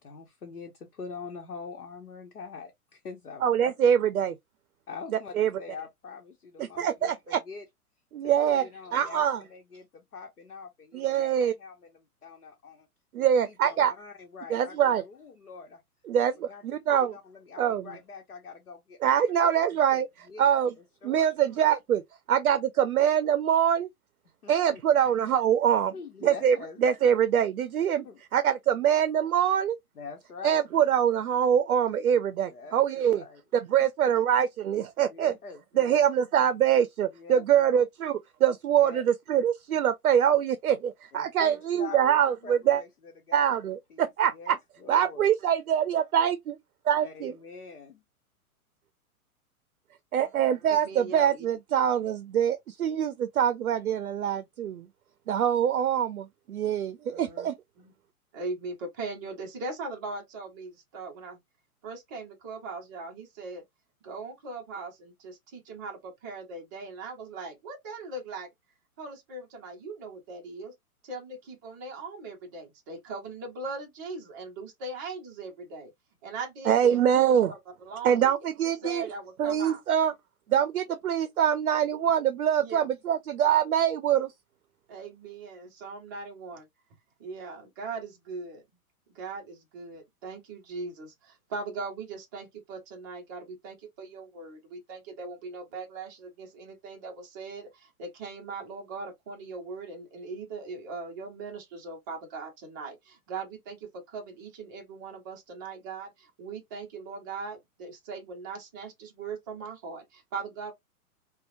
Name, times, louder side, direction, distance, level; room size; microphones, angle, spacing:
voice 1, 0.0-3.4 4.9-7.6 8.2-12.9 13.4-15.8 16.1-19.5 19.9-20.5 21.0-21.3 24.4-25.0 25.9-26.8 28.0-28.2 28.8-28.9 30.0-30.6 32.5-33.4 34.1-34.2 35.1-36.1 37.1-37.8 38.8-39.0 41.1-42.2 42.4-45.3 47.0-48.0, left 5 dB, 80° left, 0.8 m, -44 dB
voice 2, 3.4-4.4 5.4-5.5 6.6-7.4 8.1-8.6 8.9-9.4 10.9-11.5 13.1-13.9 14.5-15.0 16.1-17.2 17.6-17.9 19.0-20.1 20.4-20.7 21.0-22.0 22.3-23.9 24.5-25.9 26.2-28.1 28.3-29.8 30.4-33.2 33.7-35.3 35.8-42.8 43.3-44.6 44.9-46.6 46.8-47.3 50.1-54.9 55.3-57.5 76.6-77.5 78.0-79.1 79.4-80.1 80.5-84.3, right 9 dB, 70° right, 0.5 m, -24 dB
voice 3, 50.7-51.4 57.1-57.5 57.8-57.9 58.3-61.4 61.8-63.6 64.0-68.5 69.0-70.7 71.0-75.9 76.2-77.0 77.8-78.2 78.8-79.8 82.6-82.9 84.9-86.7 87.2-88.6 89.1-110.7, right 3 dB, 15° right, 0.4 m, -40 dB
2.7 x 2.0 x 2.5 m
figure-of-eight pair, 115°, 44 cm